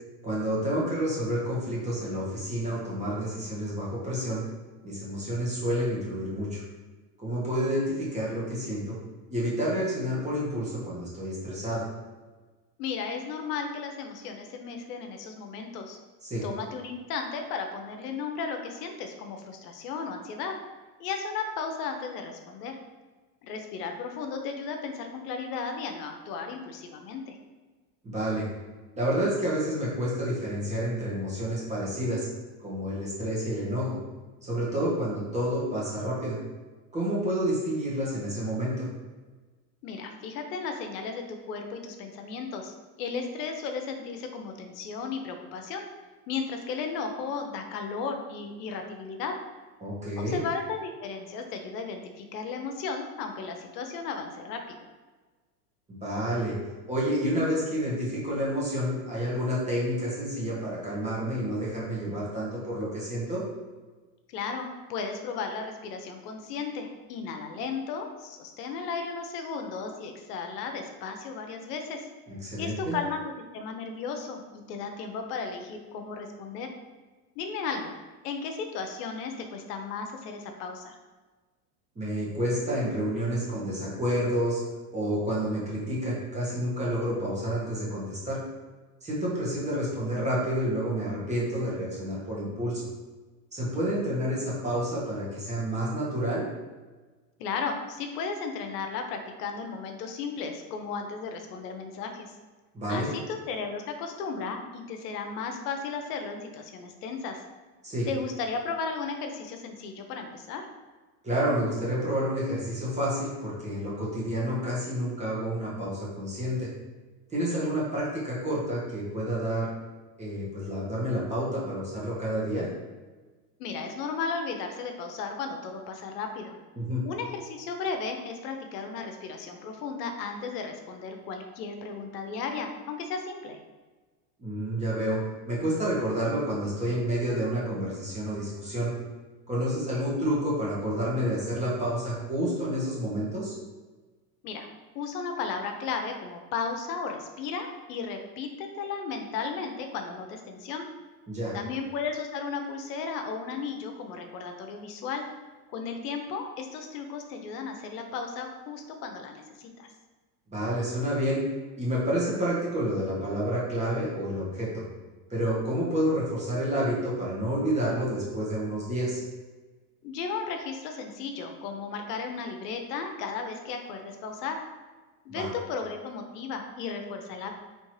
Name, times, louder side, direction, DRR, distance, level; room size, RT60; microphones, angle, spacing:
voice 1, 0.2-4.4 4.8-6.6 7.2-9.0 9.3-11.8 16.2-16.4 28.0-28.5 29.0-32.3 32.6-34.0 34.4-36.4 36.9-38.9 49.8-50.4 55.9-56.5 56.9-63.4 72.3-73.0 81.9-84.6 84.9-88.4 89.0-92.9 93.5-96.4 102.7-103.1 107.8-108.1 111.2-116.7 117.3-119.7 120.2-122.7 126.7-127.0 134.4-135.2 135.4-138.9 139.5-143.6 151.3-151.5 160.5-161.4 161.8-164.7 165.3-169.2 175.3-175.5, equal, 15° right, -6 dB, 1.2 m, -29 dB
voice 2, 12.8-16.0 16.4-20.6 21.0-22.8 23.4-27.4 39.8-45.9 46.3-49.4 50.2-54.7 64.3-72.1 72.6-73.2 73.5-76.7 77.4-77.9 78.2-81.0 97.4-102.3 102.9-107.4 108.1-110.7 123.6-126.5 127.0-133.6 144.4-144.7 144.9-150.9 151.5-155.2 155.7-159.9 170.0-174.6 175.2-177.5, left 5 dB, 80° left, 4 dB, 0.7 m, -35 dB
4.4 x 2.9 x 3.1 m, 1.3 s
supercardioid pair, 135°, 46 cm